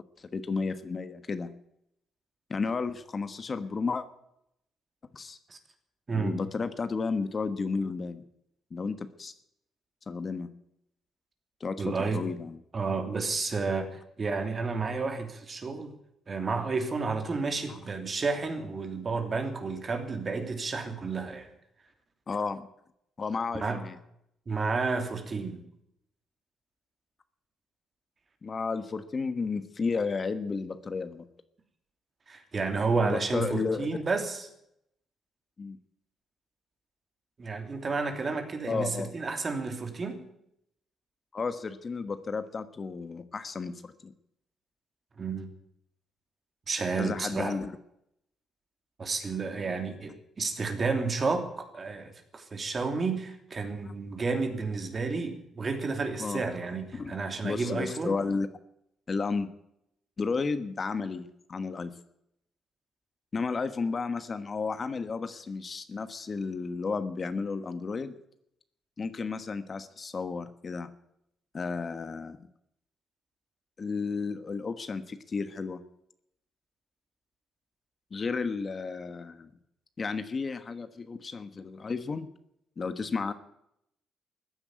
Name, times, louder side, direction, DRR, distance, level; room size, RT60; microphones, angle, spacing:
voice 1, 0.2-1.5 2.5-4.1 5.1-5.4 6.1-8.2 8.7-9.3 10.1-10.5 11.6-12.6 17.7-17.8 22.3-22.7 23.2-24.0 28.4-31.3 32.9-33.9 35.6-35.8 38.7-39.1 41.3-44.1 47.0-47.7 56.2-56.4 56.9-57.2 57.4-58.5 59.1-59.5 60.2-61.9 63.3-68.1 69.0-70.9 71.5-72.4 73.8-75.8 78.1-79.5 80.0-82.3 82.8-83.3, left 4 dB, 40° left, 11 dB, 1.3 m, -32 dB
voice 2, 6.1-6.4 11.8-12.2 12.7-15.9 16.3-21.5 23.5-23.8 24.5-25.6 32.3-34.5 37.4-40.2 45.2-45.5 46.7-47.6 49.0-58.1, right 4 dB, 35° right, 6 dB, 3.0 m, -31 dB
15.0 x 9.9 x 9.5 m, 0.78 s
cardioid pair, 90°, 0 cm